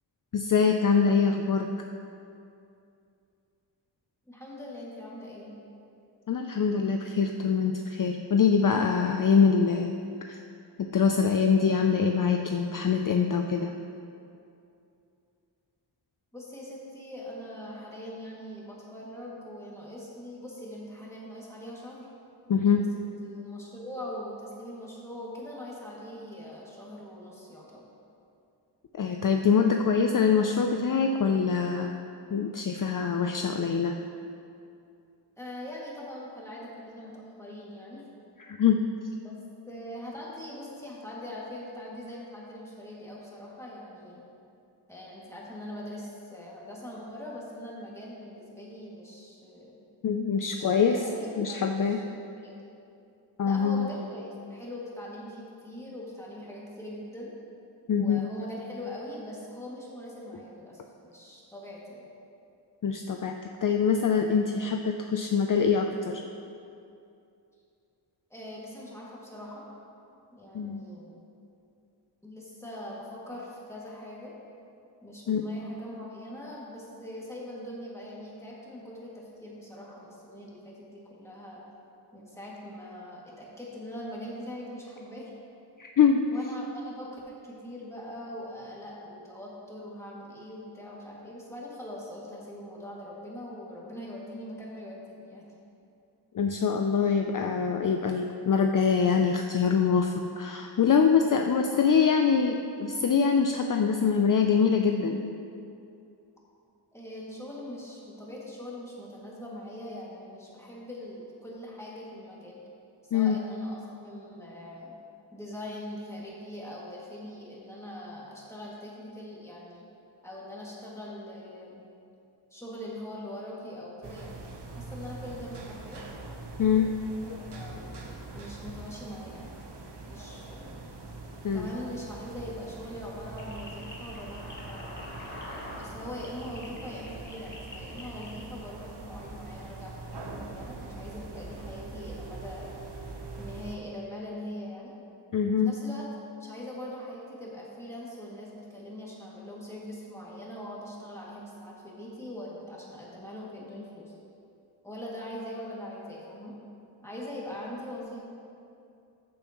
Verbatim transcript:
ازيك عاملة ايه اخبارك؟ الحمد لله، انتي عاملة ايه؟ انا الحمد لله بخير طول ما انت بخير. قوليلي بقى، ايام ال- الدراسة الايام دي عاملة ايه معاكي؟ الامتحانات امتى وكده؟ بصي يا ستي، انا حاليا يعني بتخرج وناقص لي، بصي الامتحانات ناقص عليها شهر. مهم. بس المشروع وتسليم المشروع وكده ناقص عليه آه، شهر ونص يعتبر. آه طيب، دي مدة كويسة للمشروع بتاعك ولا شايفاها وحشة قليلة؟ آه يعني طبعا كالعادة كلنا متأخرين يعني. بس آه هتعدي، بصي هتعدي على خير، هتعدي زي ما تعدي المشاريع دي، او بصراحة يعني. آه انتي عارفة ان انا بدرس آه، هندسة من بره، بس انا المجال بالنسبة لي مش مش مش كويس، حاباه مش او حاباه. مش مرتاحة. لا، هو اه. مجال كويس وحلو وبتتعلمي فيه كتير وبتتعلمي حاجات كتيرة جدا. مهم. وهو مجال حلو قوي، بس هو مش مناسب معايا للأسف، مش طبيعتي. مش طبيعتك. طيب مثلا انت حابة تخشي مجال ايه اكتر؟ آه لسه مش عارفة بصراحة يعني. لسه بفكر في كذا حاجة، مش في مم. دماغي حاجة معينة، بس سايبة الدنيا بقى يعني. تعبت من كتر التفكير بصراحة السنين اللي فاتت دي كلها، من ساعة ما اتأكدت ان انا المجال بتاعي ده مش حباه. وانا عمالة افكر كتير بقى، وقلق وتوتر وهعمل ايه وبتاع ومش عارف ايه، بس بعدين خلاص قلت هسيب الموضوع لربنا، وربنا هيوديني مكان ما يوديني يعني. ان شاء الله يبقى يبقى المره الجايه يعني اختيار موفق. ولو بس بس ليه يعني بس ليه يعني مش حابه هندسه معماريه؟ جميله جدا. الشغل مش طبيعة الشغل مش متناسبة معايا يعني، مش بحب ال... كل حاجة في المجال. سواء امم. ان انا اصمم آه، ديزاين خارجي او داخلي، ان انا اشتغل تكنيكال يعني، او ان انا اشتغل آه، شغل اللي هو اللي وراكي او كده يعني. حاسة ان انا كل ده مش حباه. امم. مش متماشي معايا. مش كمان مش عايزة يبقى شغلي عبارة عن وظيفة بروح آه، اصل هو يا اما وظيفة يا اما فريلانس، فيا اما وظيفة بروح في مواعيد معينة ارجع في مواعيد معينة، مش عايزة تبقى دي حياتي الى مدى النهاية، الى ما لا نهاية يعني. وفي امم. نفس الوقت مش عايزة برضو حياتي تبقى فريلانس، والناس بتكلمني عشان اعمل لهم سيرفيس معينة واقعد اشتغل عليها بالساعات في بيتي وعشان اقدمها لهم فيدوني فلوس. ولا ده عايزاه ولا ده عايزاه، فاهمة؟ عايزة يبقى عندي وظيفة.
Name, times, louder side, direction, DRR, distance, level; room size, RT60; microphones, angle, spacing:
voice 1, 0.3-1.7 6.3-9.9 10.3-10.4 10.9-13.7 22.5-22.8 28.9-31.9 32.3-33.9 38.4-38.8 50.0-51.0 51.4-52.0 53.4-53.9 57.9-58.2 62.8-63.4 63.6-66.2 70.5-70.8 75.3-75.4 85.8-86.2 96.3-105.3 113.1-113.4 126.6-126.9 131.4-131.7 145.3-145.7, left 6 dB, 50° left, 4 dB, 0.5 m, -24 dB
voice 2, 4.3-5.5 16.3-22.1 22.8-22.9 23.2-27.8 35.4-38.1 39.2-39.3 39.7-44.2 44.9-49.8 50.5-52.5 53.4-57.3 58.0-62.1 68.3-69.6 70.4-71.2 72.2-74.3 75.0-81.6 82.1-85.3 86.3-95.4 101.6-102.3 106.9-112.6 113.1-114.9 115.3-119.8 120.2-121.8 122.5-124.4 124.8-126.0 127.3-127.9 128.3-129.6 130.0-130.9 131.5-135.2 135.8-142.7 143.4-144.9 145.6-146.0 146.4-154.1 154.8-156.6 157.0-158.2, left 1 dB, 5° left, -6 dB, 2.2 m, -42 dB
sound 1, 124.0-143.8, right 3 dB, 70° right, 1.1 m, -43 dB
sound 2, 133.4-138.4, left 1 dB, 25° left, 1.7 m, -45 dB
14.0 x 6.9 x 3.0 m, 2.6 s
wide cardioid pair, 85°, 43 cm